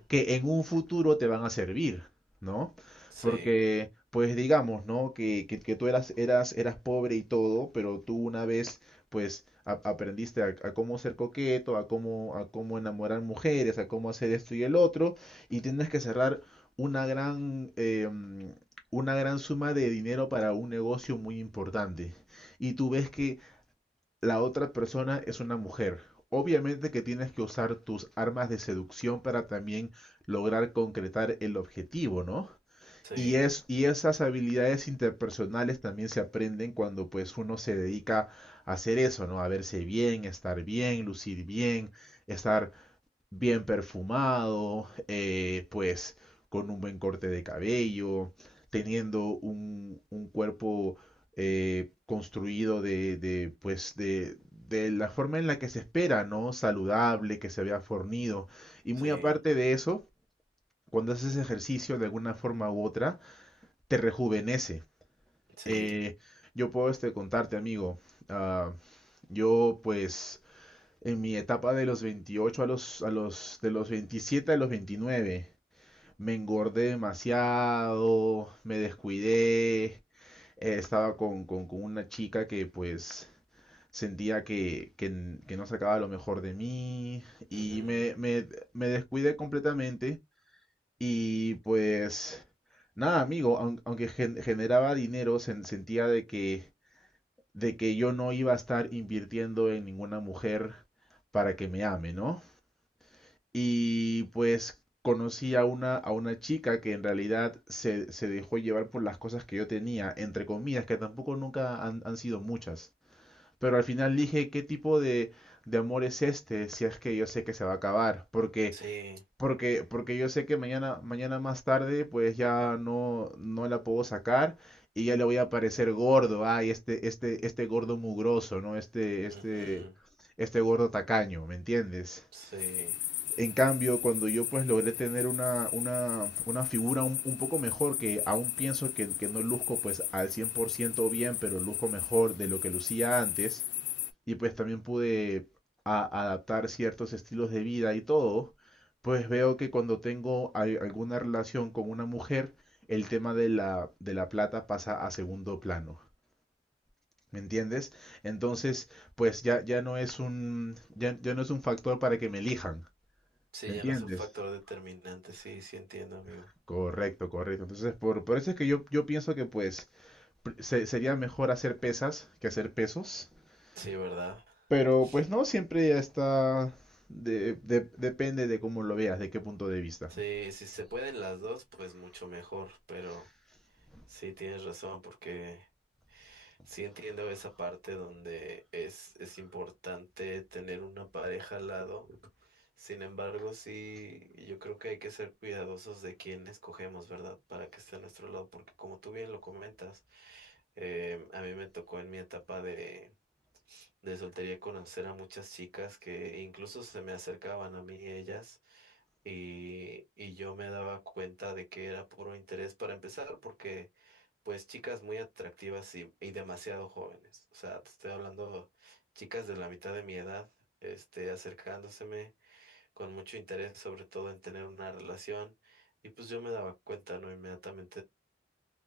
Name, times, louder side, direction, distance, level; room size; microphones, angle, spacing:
voice 1, 0.0-2.1 2.4-3.9 4.1-9.4 9.7-18.5 18.9-23.5 24.2-32.5 32.8-42.9 43.3-51.1 51.4-54.3 54.7-60.1 60.9-63.5 63.9-64.8 65.7-66.1 66.6-68.0 68.3-69.0 69.3-75.5 75.9-83.3 83.7-90.2 91.0-92.4 93.0-96.7 97.5-100.8 101.3-102.5 103.5-104.7 105.0-112.9 113.2-118.8 119.4-129.8 130.4-132.2 133.4-143.6 144.3-145.4 145.9-148.5 149.0-152.5 152.9-156.0 157.3-162.8 163.7-164.2 166.7-173.3 174.7-176.8 177.1-180.1, equal, ahead, 0.4 m, -31 dB
voice 2, 3.1-3.5 33.0-33.4 58.9-59.3 65.6-65.9 87.5-88.0 118.7-119.2 129.3-129.9 132.3-133.0 163.5-166.5 173.7-174.7 175.1-175.2 180.1-183.3 184.1-185.7 186.1-192.2 192.4-203.1 203.7-220.5 220.8-225.9 226.2-228.0, right 2 dB, 55° right, 1.1 m, -42 dB
sound 1, 132.6-144.1, left 15 dB, 75° left, 0.4 m, -35 dB
3.7 x 2.2 x 2.5 m
head